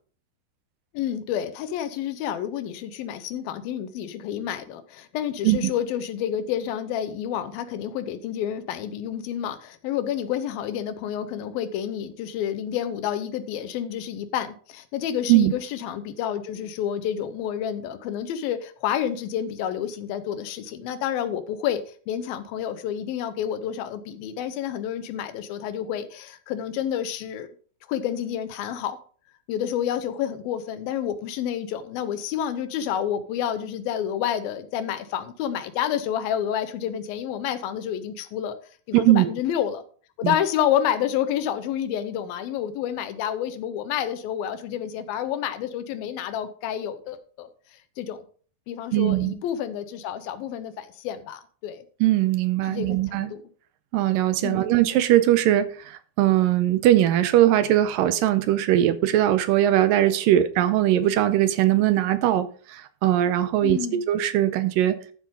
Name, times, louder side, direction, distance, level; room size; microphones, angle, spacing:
voice 1, 0.9-27.5 27.9-29.0 29.5-38.6 38.9-39.8 40.2-47.5 48.0-48.2 48.7-51.8 52.6-53.4 54.4-54.7 63.6-64.0, left 10 dB, 80° left, 2.7 m, -29 dB
voice 2, 38.9-39.3 40.2-40.3 48.9-49.3 52.0-53.3 53.9-65.0, right 13 dB, 80° right, 2.3 m, -20 dB
12.5 x 7.4 x 3.7 m
omnidirectional pair, 4.2 m